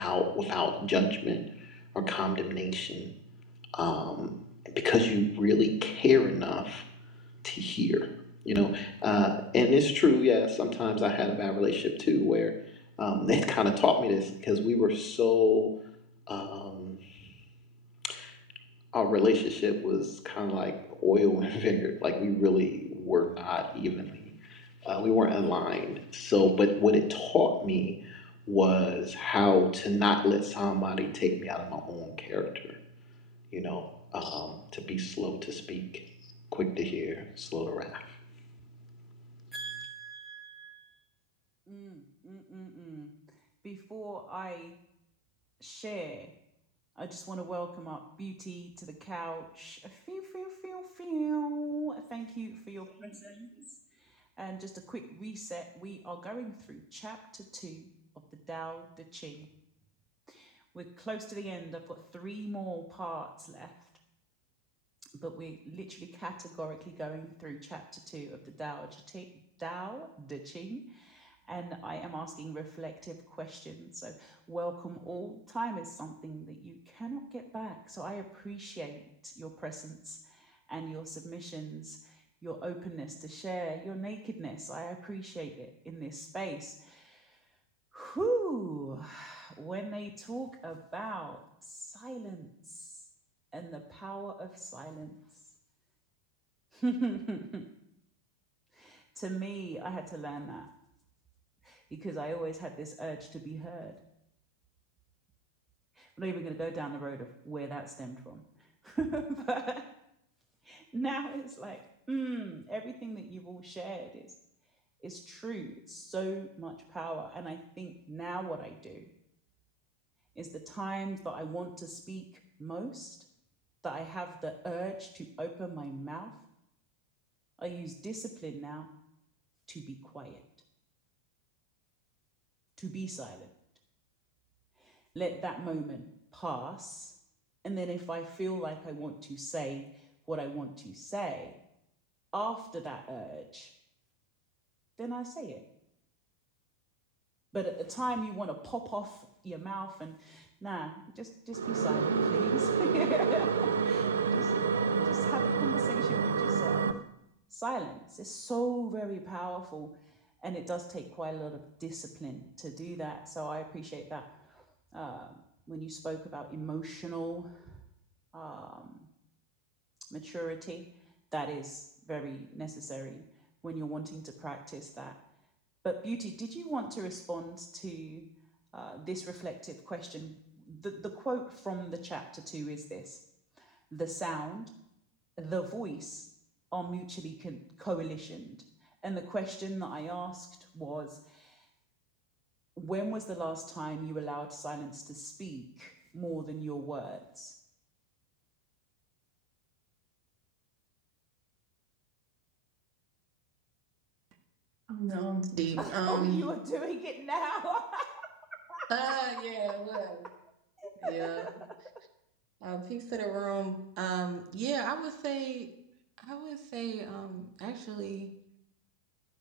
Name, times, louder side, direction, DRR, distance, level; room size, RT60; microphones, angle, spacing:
voice 1, 0.0-3.1 3.7-4.3 4.7-6.8 7.4-8.1 8.5-12.5 13.0-15.7 16.3-17.3 18.0-18.4 18.9-32.5 33.5-35.8 36.5-38.2, left 3 dB, 25° left, 5 dB, 1.8 m, -28 dB
voice 2, 39.5-40.9 41.7-43.1 43.6-44.8 45.6-46.3 47.0-53.6 53.9-57.9 58.5-59.5 60.3-63.9 65.2-87.4 87.9-93.1 93.5-95.2 96.7-97.7 98.7-100.7 101.6-104.0 105.9-109.9 110.6-114.3 115.0-119.1 120.4-123.2 123.8-126.4 127.6-128.9 129.7-130.4 132.8-133.5 134.8-137.1 137.6-141.5 142.3-143.7 145.0-145.6 147.5-154.5 155.0-157.0 157.5-164.6 164.9-165.3 165.7-167.8 168.3-169.1 170.1-170.9 171.3-173.2 173.6-175.2 175.8-178.3 178.7-180.3 180.7-183.2 183.6-184.7 185.4-186.3 186.7-191.7 192.8-197.5 205.8-208.3 208.7-208.9 210.8-211.5, right 2 dB, 10° right, 4 dB, 1.1 m, -39 dB
sound 1, 151.5-156.9, right 6 dB, 70° right, 0.6 m, -28 dB
voice 3, 204.9-206.4 208.9-210.3 211.0-211.4 212.6-215.7 216.2-218.3, right 7 dB, 40° right, 6 dB, 1.5 m, -34 dB
12.0 x 10.0 x 5.9 m, 0.78 s
figure-of-eight pair, 90°, 0 cm